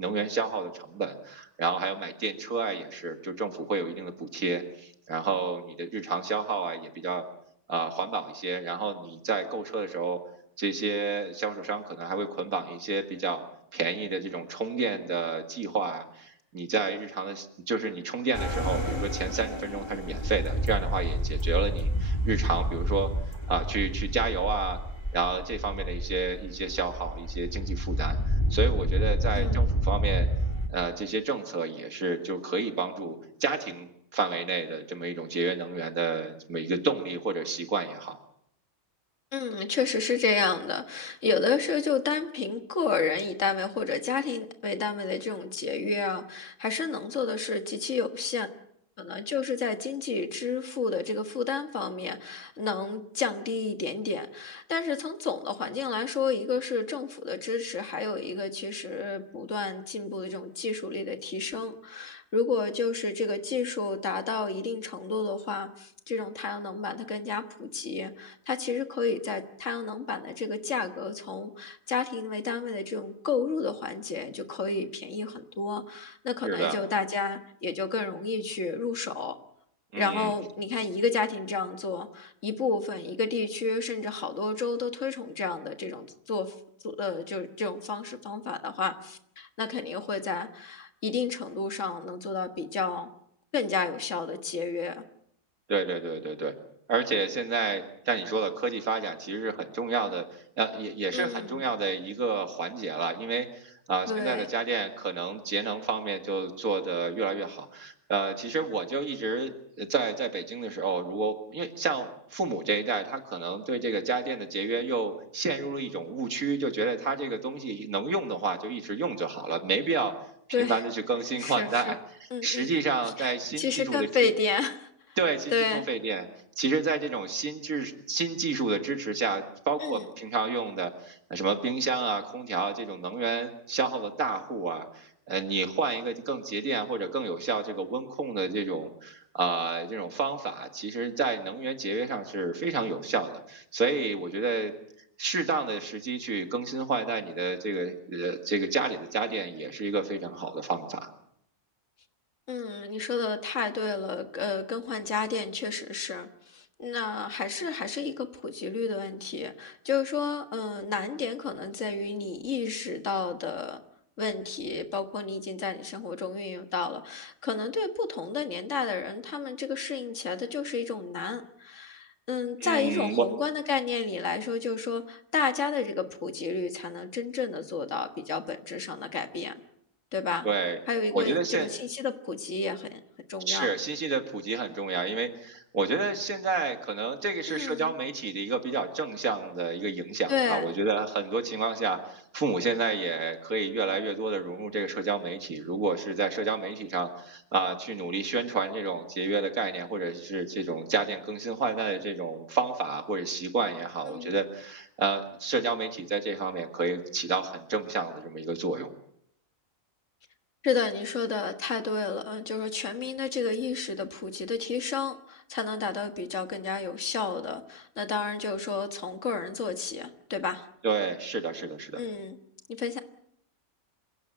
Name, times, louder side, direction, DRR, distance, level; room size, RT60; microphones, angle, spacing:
voice 1, 0.0-7.2 7.7-10.2 10.6-13.4 13.7-23.1 23.5-24.8 25.1-30.3 30.7-38.2 76.4-76.8 79.9-80.3 95.7-96.5 96.9-109.5 109.8-120.1 120.6-122.0 122.4-124.1 125.2-126.3 126.6-144.7 145.2-151.1 172.6-173.2 180.4-180.8 181.1-181.7 183.5-208.9 220.8-222.0, right 4 dB, 85° right, 6 dB, 2.5 m, -30 dB
sound 1, 18.3-30.7, equal, 20° left, 2.7 m, -29 dB
voice 2, 29.3-29.8 39.3-48.5 49.0-79.4 80.0-86.5 86.8-93.1 93.5-95.1 101.1-101.6 104.1-104.5 120.5-120.8 121.4-121.9 122.3-122.8 123.2-125.2 125.5-125.9 129.8-130.1 152.5-163.8 164.2-179.5 180.1-180.5 180.9-183.0 183.3-183.7 187.5-187.9 190.3-190.7 204.1-204.4 210.6-220.7 222.0-222.4 222.8-223.0, left 5 dB, 60° left, 8 dB, 1.8 m, -31 dB
27.0 x 16.5 x 7.6 m, 0.71 s
omnidirectional pair, 1.5 m